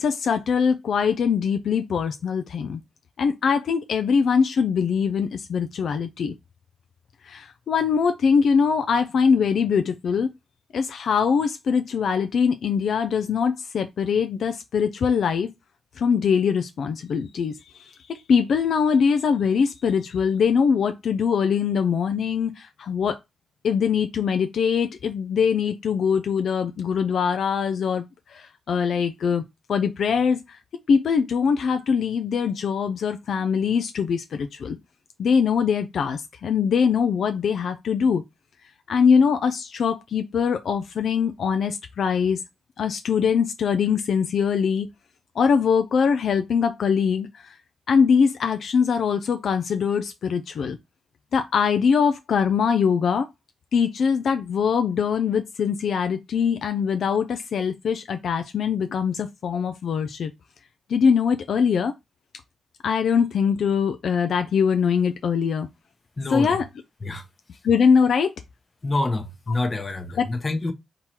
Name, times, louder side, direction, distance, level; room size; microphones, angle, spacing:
voice 1, 0.0-2.8 3.2-6.3 7.2-10.3 10.7-15.5 16.0-17.6 18.1-23.2 23.6-28.0 28.3-29.4 29.7-30.6 30.9-34.8 35.2-38.2 38.9-42.4 42.8-44.9 45.4-47.5 47.9-50.8 51.3-53.3 53.7-60.3 60.9-61.9 62.8-65.7 66.3-66.6 67.6-68.3 70.2-70.3, left 6 dB, 70° left, 0.5 m, -22 dB
voice 2, 66.2-66.6 67.0-67.3 68.8-70.7, left 2 dB, 30° left, 1.0 m, -27 dB
3.7 x 2.9 x 4.4 m
cardioid pair, 85°, 0 cm